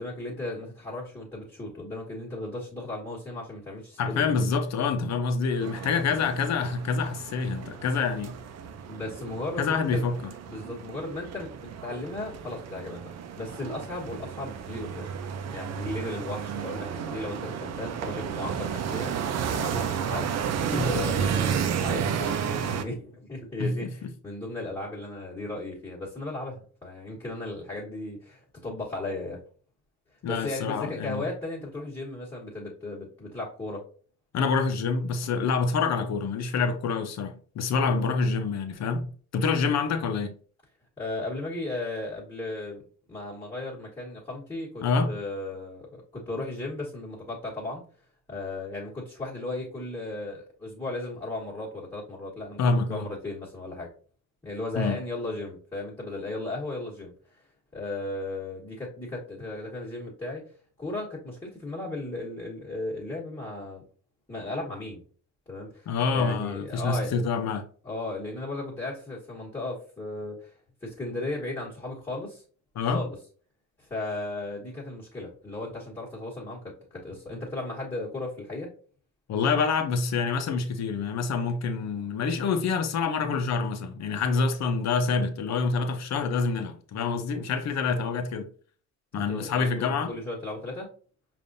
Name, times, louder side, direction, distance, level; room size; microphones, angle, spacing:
voice 1, 0.0-4.3 8.9-10.0 10.5-13.1 13.4-15.2 15.5-29.4 30.3-33.8 37.8-38.0 41.0-42.8 43.1-47.8 48.3-53.9 54.4-57.4 57.7-60.5 60.8-63.8 64.3-65.0 65.5-67.1 67.8-72.4 72.9-73.1 73.8-78.7 89.1-90.9, left 2 dB, 15° left, 1.4 m, -36 dB
voice 2, 4.0-8.3 9.6-10.3 20.7-20.9 23.6-23.8 30.2-31.2 34.3-39.0 39.3-40.3 44.8-45.2 52.6-53.1 54.8-55.0 65.9-67.6 72.8-73.0 79.3-88.5 89.1-90.1, left 4 dB, 60° left, 0.7 m, -27 dB
sound 1, 5.6-22.8, right 7 dB, 60° right, 0.6 m, -32 dB
5.2 x 2.5 x 2.6 m
cardioid pair, 90°, 30 cm